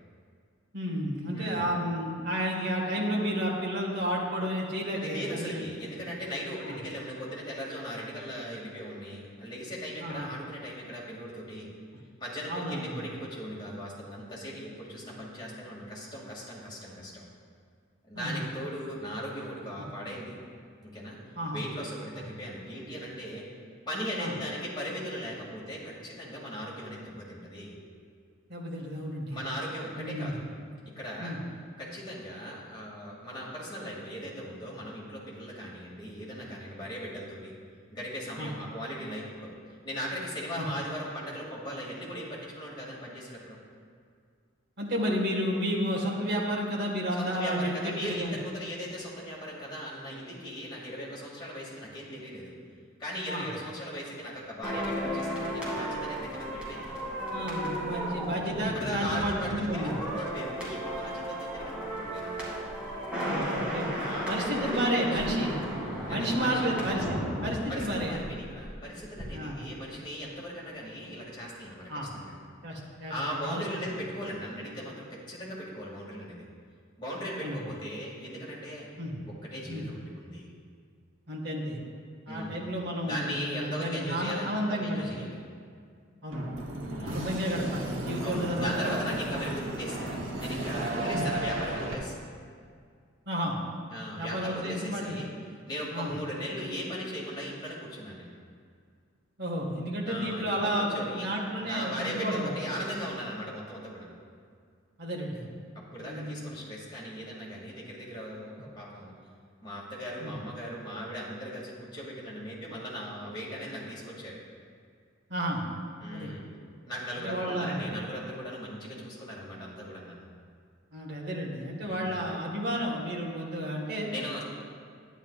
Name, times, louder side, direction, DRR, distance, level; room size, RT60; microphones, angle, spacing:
voice 1, 0.7-5.6 6.6-6.8 10.0-10.3 12.5-13.0 18.1-18.4 19.8-19.9 21.4-21.6 24.2-24.3 28.5-29.4 30.0-30.4 31.2-31.4 38.4-38.5 40.6-40.7 44.8-48.4 53.3-53.5 57.3-60.0 63.2-63.9 64.3-65.6 66.1-68.2 69.3-69.6 71.9-72.1 72.6-73.6 77.4-77.6 79.0-79.1 79.7-79.9 81.3-81.8 82.3-85.2 86.2-86.4 87.0-89.4 91.1-91.3 93.3-93.6 94.2-95.2 95.9-96.1 99.4-102.6 105.0-105.4 106.0-106.5 110.2-110.3 115.3-115.6 116.1-116.3 117.2-117.9 120.9-124.1, equal, 55° right, -3 dB, 1.7 m, -32 dB
voice 2, 1.3-1.7 4.9-11.7 12.2-17.2 18.1-20.3 20.8-21.2 21.5-23.4 23.9-27.7 29.3-30.4 31.0-31.3 31.8-37.5 37.9-39.5 39.8-43.6 47.1-52.5 53.0-56.9 58.7-62.4 63.9-65.2 66.1-66.7 67.7-72.3 73.1-76.4 77.0-78.9 79.3-80.5 82.3-82.6 83.1-85.4 87.0-87.3 88.2-92.3 93.9-95.3 95.7-98.3 100.0-101.3 101.6-104.1 105.7-109.1 109.6-114.4 116.0-116.5 116.9-120.3 121.8-122.3 124.1-124.4, equal, 25° left, -5 dB, 2.4 m, -38 dB
sound 1, 54.6-68.8 69.0-69.2, equal, 5° right, 2.4 m, -34 dB
sound 2, 86.3-91.9, right 1 dB, 75° right, 1.0 m, -34 dB
11.0 x 10.0 x 2.4 m, 2.1 s
head